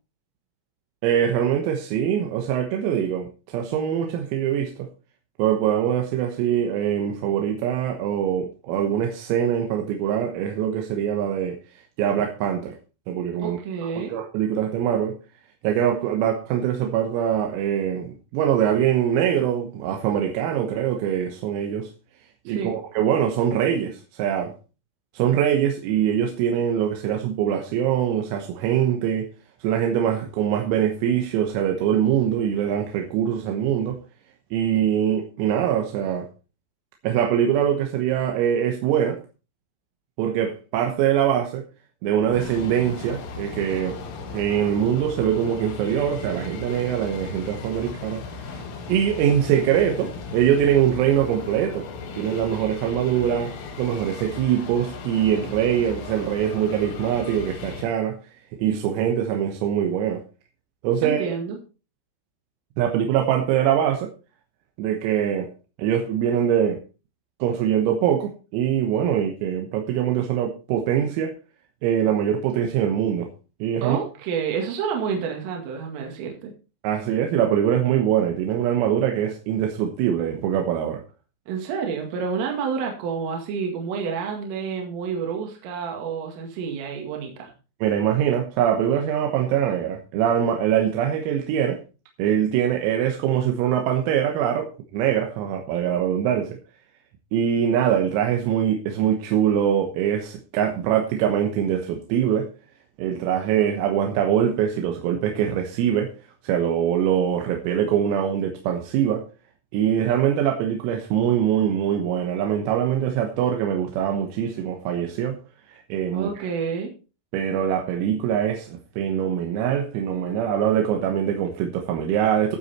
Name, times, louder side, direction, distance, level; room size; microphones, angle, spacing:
voice 1, 1.0-4.9 5.4-12.8 13.1-13.6 14.0-15.2 15.6-21.9 22.5-24.5 25.1-29.3 29.6-34.0 34.5-36.3 37.0-39.2 40.2-41.6 42.0-48.6 48.9-51.9 52.2-58.2 58.6-60.2 60.8-61.4 62.8-64.1 64.8-65.5 65.8-66.8 67.4-71.3 71.8-73.3 73.6-74.0 76.8-81.0 87.8-91.8 92.2-96.6 97.3-102.5 103.0-106.1 106.4-109.2 109.7-115.4 115.7-116.5 117.3-122.6, right 9 dB, 90° right, 4.0 m, -23 dB
voice 2, 13.4-14.2 22.5-22.8 61.0-61.6 73.8-76.5 81.5-87.5 116.1-116.9, right 6 dB, 75° right, 4.6 m, -29 dB
sound 1, 42.2-57.8, left 5 dB, 70° left, 4.8 m, -37 dB
15.0 x 8.3 x 4.3 m
omnidirectional pair, 6.0 m